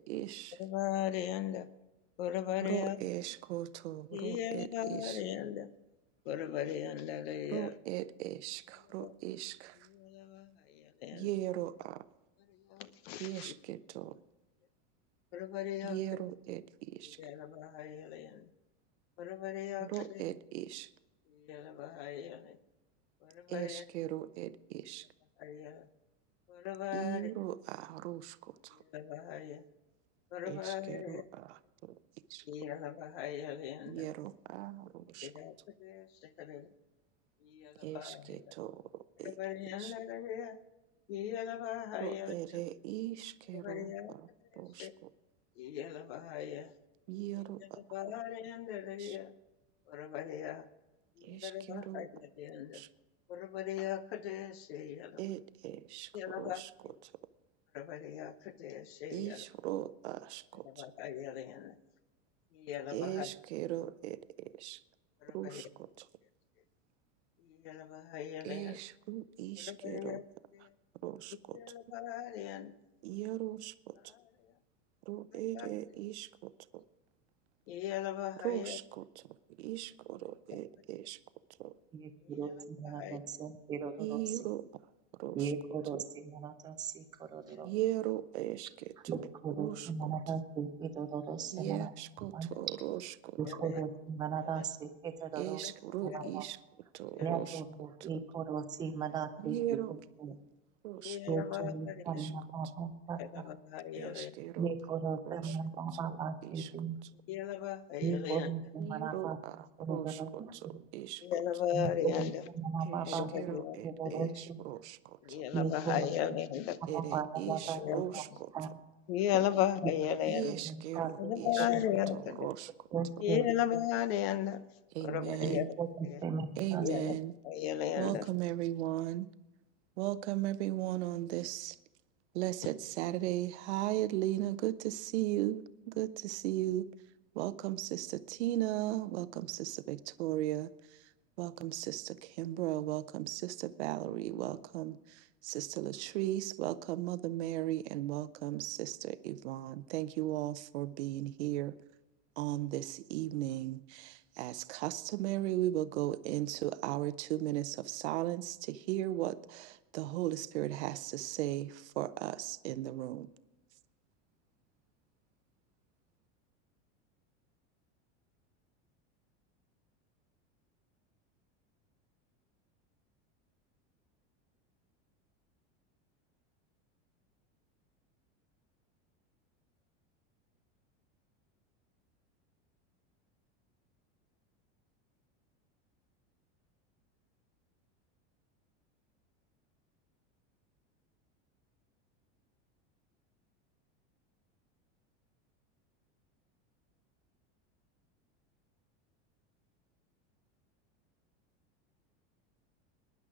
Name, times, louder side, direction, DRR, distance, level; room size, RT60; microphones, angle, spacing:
voice 1, 0.0-0.6 2.6-5.2 7.5-9.8 11.1-12.0 13.2-14.1 15.8-17.2 19.8-20.9 23.5-25.1 26.9-28.4 28.6-28.8 30.5-31.6 32.3-32.4 33.8-35.3 37.8-38.8 39.2-39.3 39.8-39.9 42.0-44.3 44.6-44.9 47.1-47.8 49.0-49.2 51.2-52.1 52.7-52.9 55.2-56.1 56.4-56.7 59.1-60.8 62.9-64.8 65.3-65.7 66.0-66.1 68.4-70.2 71.0-71.6 73.0-73.9 75.1-76.8 78.4-79.0 79.6-81.2 81.6-81.7 84.0-84.7 85.2-85.4 87.6-89.0 89.6-89.9 91.5-93.4 95.4-96.6 96.9-97.6 99.4-99.9 100.8-101.2 102.1-102.3 104.0-104.7 105.2-105.5 106.4-106.7 108.8-110.2 110.7-111.2 112.9-115.0 116.9-118.3 120.3-121.6 122.4-122.7 125.0-125.7 126.6-127.3 128.0-129.3 130.0-131.8 132.3-136.9 137.4-140.7 141.4-151.7 152.4-163.3, right 15 dB, 75° right, 15 dB, 0.7 m, -37 dB
voice 2, 0.6-1.7 2.2-3.0 4.1-5.7 6.2-7.7 8.8-9.1 9.8-11.3 12.7-13.5 15.3-16.0 17.0-18.5 19.2-20.2 21.3-22.6 23.2-23.8 25.4-25.9 26.5-27.3 28.7-29.6 30.3-31.2 32.5-34.1 35.2-36.7 37.4-38.4 39.2-40.6 41.1-42.6 43.5-44.1 44.5-44.9 45.6-46.7 47.3-49.3 49.9-50.7 51.2-52.8 53.3-55.2 56.1-57.0 57.7-59.4 60.6-61.7 62.5-63.3 65.2-65.6 67.5-68.8 69.6-70.2 70.5-70.7 71.5-72.7 74.1-74.2 75.3-75.7 77.7-78.8 80.5-80.6 83.0-83.2 87.5-87.6 92.5-92.7 93.5-93.8 94.6-94.7 95.6-95.7 96.0-96.3 97.0-97.3 101.0-102.3 103.2-104.4 105.5-105.6 107.3-108.5 111.2-112.4 113.1-113.8 114.0-114.3 115.2-116.8 117.5-118.0 118.3-118.4 119.1-120.6 121.2-122.5 123.2-124.6 125.0-125.7 126.0-126.2 126.8-127.2 127.4-128.3 132.6-132.7, left 11 dB, 60° left, 14 dB, 0.9 m, -37 dB
voice 3, 81.9-84.4 85.3-87.7 89.1-91.9 92.3-92.5 93.4-95.6 96.0-96.5 97.2-99.6 99.9-100.4 101.3-103.5 104.6-107.0 108.0-109.4 109.8-110.8 111.7-113.5 113.8-114.6 115.5-116.1 116.9-118.2 118.5-118.8 119.8-119.9 120.5-121.3 122.9-123.4 125.4-127.1 128.1-128.2, right 6 dB, 10° right, 8 dB, 0.5 m, -37 dB
18.5 x 10.5 x 4.9 m, 1.1 s
supercardioid pair, 180°, 34 cm